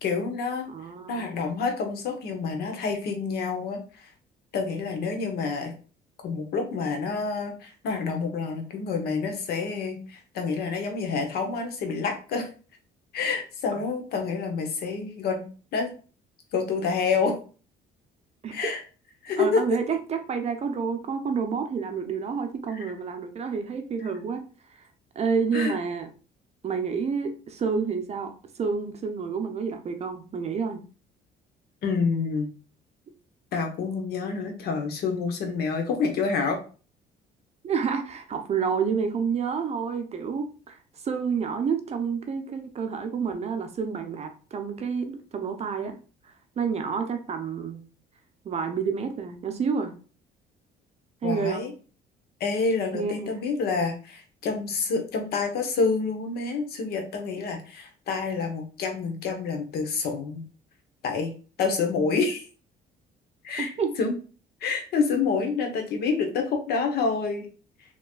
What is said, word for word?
kiểu nó nó hoạt động hết công suất nhưng mà nó thay phiên nhau á. Tao nghĩ là nếu như mà cùng một lúc mà nó nó hoạt động một lần, kiểu người mày nó sẽ, tao nghĩ là nó giống như hệ thống á, nó sẽ bị lắc á. Sau đó tao nghĩ là mày sẽ go, nó go to the hell. Ờ, tao nghĩ chắc chắc bay ra có ro, có con robot thì làm được điều đó thôi, chứ con người mà làm được cái đó thì thấy phi thường quá. Ê, nhưng mà mày nghĩ xương thì sao? Xương xương người của mình có gì đặc biệt không? Mày nghĩ không? Ừ, tao cũng không nhớ nữa. Trời, xương ngô sinh mẹ ơi, khúc này chưa học. Học rồi nhưng mày không nhớ thôi. Kiểu xương nhỏ nhất trong cái cái cơ thể của mình á là xương bàn đạp trong cái trong lỗ tai á. Nó nhỏ chắc tầm vài mm à, nhỏ xíu à. Thấy ghê không? Vậy ê, lần đầu tiên Ghê. tao biết là trong xương, trong tai có xương luôn á má. Xương, giờ tao nghĩ là tai là một trăm phần trăm làm từ sụn. Tại tao sửa mũi. sửa, tao sửa mũi nên tao chỉ biết được tới khúc đó thôi.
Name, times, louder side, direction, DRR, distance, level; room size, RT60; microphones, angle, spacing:
voice 1, 0.0-0.7 1.1-4.1 4.5-5.7 6.2-12.5 13.1-15.4 15.7-15.9 16.5-17.4 18.5-18.8 19.2-19.6 25.5-25.8 31.8-32.5 33.5-36.6 51.2-51.7 52.4-60.4 61.0-61.3 61.6-62.5 63.4-63.7 64.0-64.2 64.6-67.5, left 4 dB, 70° left, 4 dB, 1.1 m, -28 dB
voice 2, 0.7-1.3 13.7-13.8 18.4-18.7 19.4-24.4 25.1-26.1 26.6-30.8 37.6-40.8 41.0-46.0 46.6-47.8 48.4-49.9 51.2-51.7 52.9-53.4 63.6-63.9, right 6 dB, 40° right, 6 dB, 0.7 m, -29 dB
4.4 x 3.0 x 2.4 m, 0.37 s
cardioid pair, 110°, 17 cm